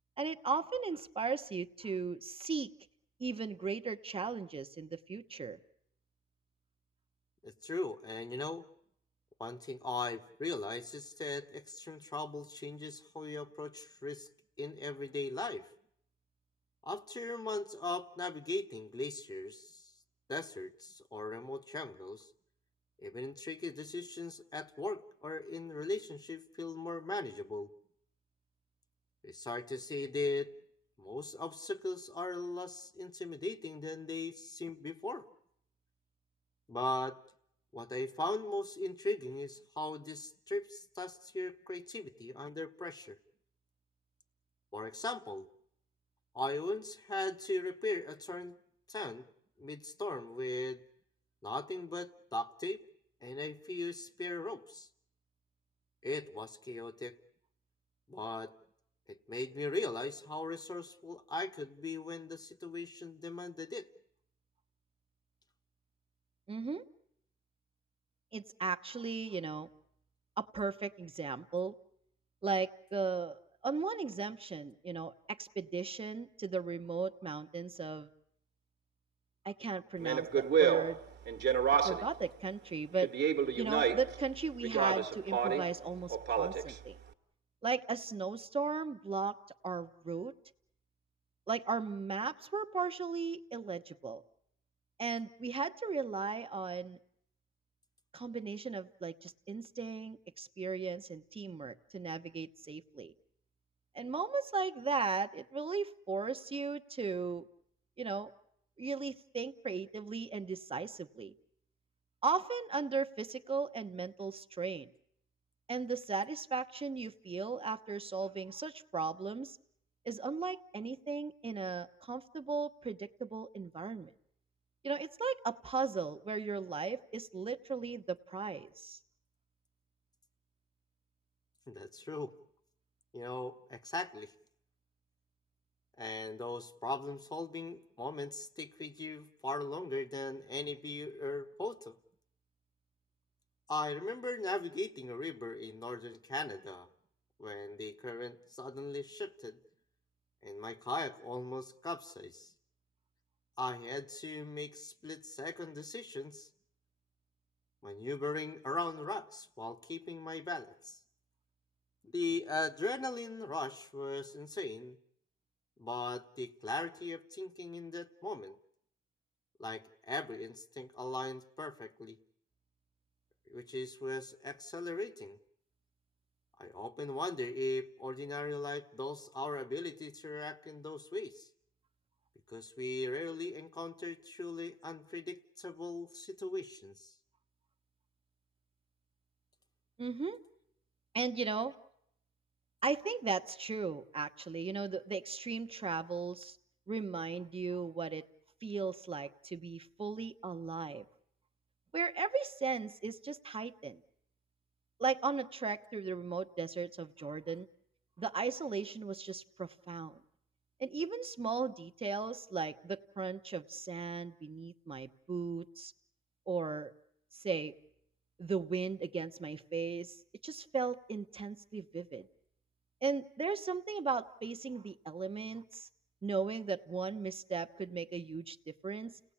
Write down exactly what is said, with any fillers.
And it often inspires you to seek even greater challenges in the future. It's true, and you know, one thing I've realized is that extreme travel changes how you approach risk in everyday life. After months of navigating glaciers, deserts, or remote jungles, even tricky decisions at work or in relationship feel more manageable. We start to see that most obstacles are less intimidating than they seemed before. But what I found most intriguing is how these trips test your creativity under pressure. For example, I once had to repair a torn tent mid-storm with nothing but duct tape and a few spare ropes. It was chaotic, but it made me realize how resourceful I could be when the situation demanded it. Hmm. It's actually, you know, a perfect example. Like uh, on one exemption, you know, expedition to the remote mountains of, I can't Men pronounce of that goodwill word. and I generosity forgot that country, should be but able to you know, unite that country we regardless had to of party improvise or almost politics. constantly. Like a snowstorm blocked our route, like our maps were partially illegible, and we had to rely on combination of like just instinct, experience, and teamwork to navigate safely. And moments like that, it really force you to, you know, really think creatively and decisively, often under physical and mental strain. And the satisfaction you feel after solving such problems is unlike anything in a comfortable, predictable environment. You know, it's like a puzzle where your life is literally the prize. That's true. You know, exactly. And those problem solving moments stick with you far longer than any view or photo. I remember navigating a river in northern Canada when the current suddenly shifted and my kayak almost capsized. I had to make split second decisions, maneuvering around rocks while keeping my balance. The adrenaline rush was insane, but the clarity of thinking in that moment, like every instinct aligned perfectly, which is was accelerating. I often wonder if ordinary life dulls our ability to react in those ways, because we rarely encounter truly unpredictable situations. Mm-hmm. And you know, I think that's true, actually. You know, the, the extreme travels remind you what it feels like to be fully alive, where every sense is just heightened. Like on a trek through the remote deserts of Jordan, the isolation was just profound. And even small details like the crunch of sand beneath my boots, or say, the wind against my face, it just felt intensely vivid. And there's something about facing the elements, knowing that one misstep could make a huge difference,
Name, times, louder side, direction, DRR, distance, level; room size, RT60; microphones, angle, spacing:
voice 1, 0.2-2.7 3.2-5.6 66.5-66.8 68.3-69.7 70.4-71.7 72.4-78.1 79.4-81.0 81.8-83.1 83.6-87.0 87.6-89.3 89.6-90.3 91.5-94.2 95.0-97.0 98.1-103.1 103.9-107.5 108.0-108.3 108.8-111.3 112.2-114.9 115.7-119.6 120.0-124.1 124.8-129.0 190.0-190.4 191.1-191.7 192.8-196.6 196.9-198.3 198.6-201.0 201.9-204.0 205.0-207.7 208.2-210.2 210.8-215.9 216.5-216.9 217.3-217.7 218.4-220.2 220.4-222.3 223.0-225.9 226.2-229.2, right 5 dB, 30° right, 8 dB, 1.1 m, -37 dB
voice 2, 7.4-8.6 9.4-14.3 14.6-15.7 16.8-19.9 20.3-22.3 23.0-27.7 29.2-30.5 31.0-35.3 36.7-37.2 37.7-43.2 44.7-45.5 46.3-48.6 48.9-49.3 49.6-50.8 51.4-52.8 53.2-54.9 56.0-57.2 58.1-58.5 59.1-63.9 131.7-132.3 133.1-134.3 136.0-142.0 143.7-146.9 147.4-149.6 150.4-152.5 153.6-156.5 157.8-161.0 162.0-165.0 165.8-168.6 169.6-172.2 173.5-175.4 176.6-181.5 182.5-187.1, left 2 dB, 20° left, 9 dB, 1.4 m, -39 dB
Speech, 80.0-82.2 83.0-84.2 84.6-85.7 86.1-86.8, right 8 dB, 55° right, 1.6 m, -30 dB
30.0 x 18.5 x 8.7 m, 0.74 s
cardioid pair, 90°, 20 cm